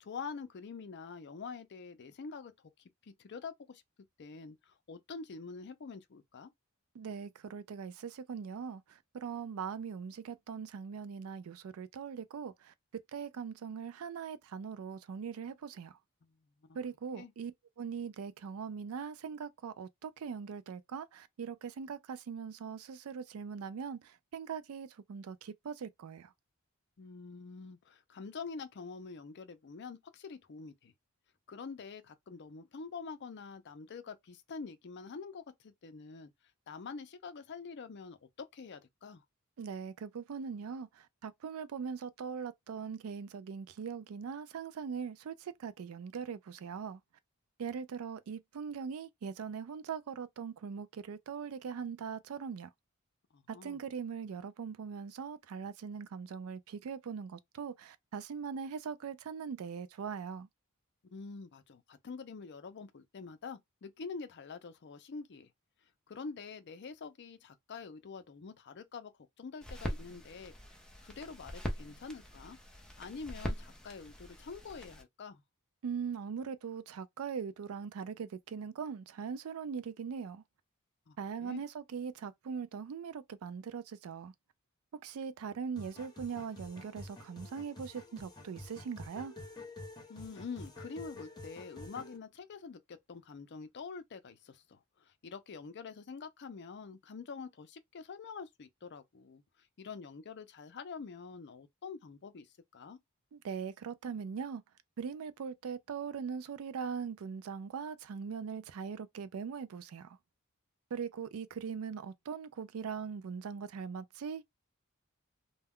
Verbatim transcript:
좋아하는 그림이나 영화에 대해 내 생각을 더 깊이 들여다보고 싶을 땐 어떤 질문을 해보면 좋을까? 네, 그럴 때가 있으시군요. 그럼 마음이 움직였던 장면이나 요소를 떠올리고 그때의 감정을 하나의 단어로 정리를 해보세요. 아, 그리고 그렇게? 이 부분이 내 경험이나 생각과 어떻게 연결될까? 이렇게 생각하시면서 스스로 질문하면 생각이 조금 더 깊어질 거예요. 음, 감정이나 경험을 연결해 보면 확실히 도움이 돼. 그런데 가끔 너무 평범하거나 남들과 비슷한 얘기만 하는 것 같을 때는 나만의 시각을 살리려면 어떻게 해야 될까? 네, 그 부분은요. 작품을 보면서 떠올랐던 개인적인 기억이나 상상을 솔직하게 연결해 보세요. 예를 들어, 이 풍경이 예전에 혼자 걸었던 골목길을 떠올리게 한다처럼요. 같은 아, 그림을 여러 번 보면서 달라지는 감정을 비교해 보는 것도 자신만의 해석을 찾는 데 좋아요. 음, 맞아. 같은 그림을 여러 번 볼 때마다 느끼는 게 달라져서 신기해. 그런데 내 해석이 작가의 의도와 너무 다를까 봐 걱정될 때가 있는데 그대로 말해도 괜찮을까? 아니면 작가의 의도를 참고해야 할까? 음, 아무래도 작가의 의도랑 다르게 느끼는 건 자연스러운 일이긴 해요. 아, 다양한 그래? 해석이 작품을 더 흥미롭게 만들어주죠. 혹시 다른 예술 분야와 연결해서 감상해 보신 적도 있으신가요? 음, 음. 그림을 볼 때 음악이나 책에서 느꼈던 감정이 떠오를 때가 있었어. 이렇게 연결해서 생각하면 감정을 더 쉽게 설명할 수 있더라고. 이런 연결을 잘 하려면 어떤 방법이 있을까? 네, 그렇다면요. 그림을 볼 때 떠오르는 소리랑 문장과 장면을 자유롭게 메모해 보세요. 그리고 이 그림은 어떤 곡이랑 문장과 닮았지?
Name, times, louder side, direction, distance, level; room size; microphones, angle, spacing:
voice 1, 0.0-2.7 3.0-3.8 4.2-6.5 16.2-16.4 16.6-16.8 17.1-17.3 27.0-30.9 31.5-36.3 36.7-39.2 53.3-53.8 61.1-65.5 66.1-69.1 69.4-70.5 71.0-72.6 73.0-75.4 81.1-81.6 90.1-99.4 99.8-103.0, left 5 dB, 50° left, 0.5 m, -46 dB
voice 2, 6.9-16.0 16.7-26.3 39.6-47.0 47.6-52.7 53.5-60.5 75.8-80.4 81.2-84.3 85.0-89.3 103.3-104.6 105.0-110.2 110.9-114.4, right 6 dB, 70° right, 0.4 m, -41 dB
sound 1, 69.6-75.0, equal, 5° left, 0.6 m, -42 dB
sound 2, 85.8-92.2, left 2 dB, 20° left, 0.9 m, -49 dB
2.2 x 2.2 x 3.5 m
head